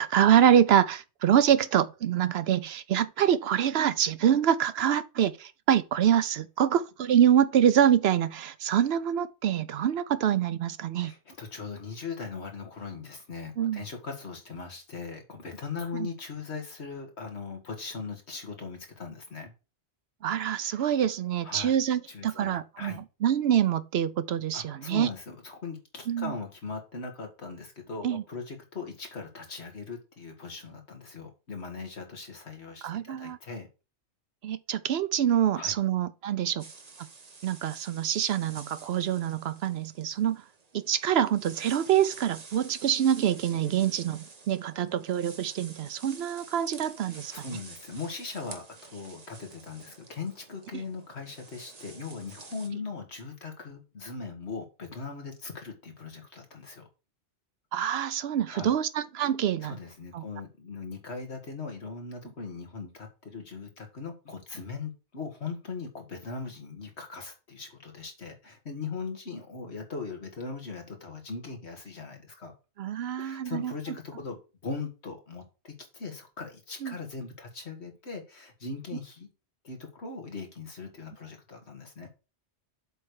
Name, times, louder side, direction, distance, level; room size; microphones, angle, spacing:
voice 1, 0.0-11.1 13.6-13.8 16.0-16.1 20.2-22.9 23.2-25.1 26.1-26.3 28.0-28.2 32.8-33.4 34.4-36.7 37.4-40.4 40.7-47.3 57.7-59.7 60.1-60.2 72.8-73.7 76.8-77.0, right 10 dB, 70° right, 0.8 m, -25 dB
voice 2, 11.0-19.5 20.6-20.8 21.4-21.7 22.1-23.0 24.5-33.7 35.6-35.8 47.1-56.8 58.5-58.7 59.6-72.5 73.2-79.3 79.6-82.1, left 4 dB, 70° left, 2.1 m, -39 dB
sound 1, 36.6-52.7, right 4 dB, 35° right, 1.0 m, -49 dB
7.7 x 3.3 x 6.2 m
omnidirectional pair, 1.2 m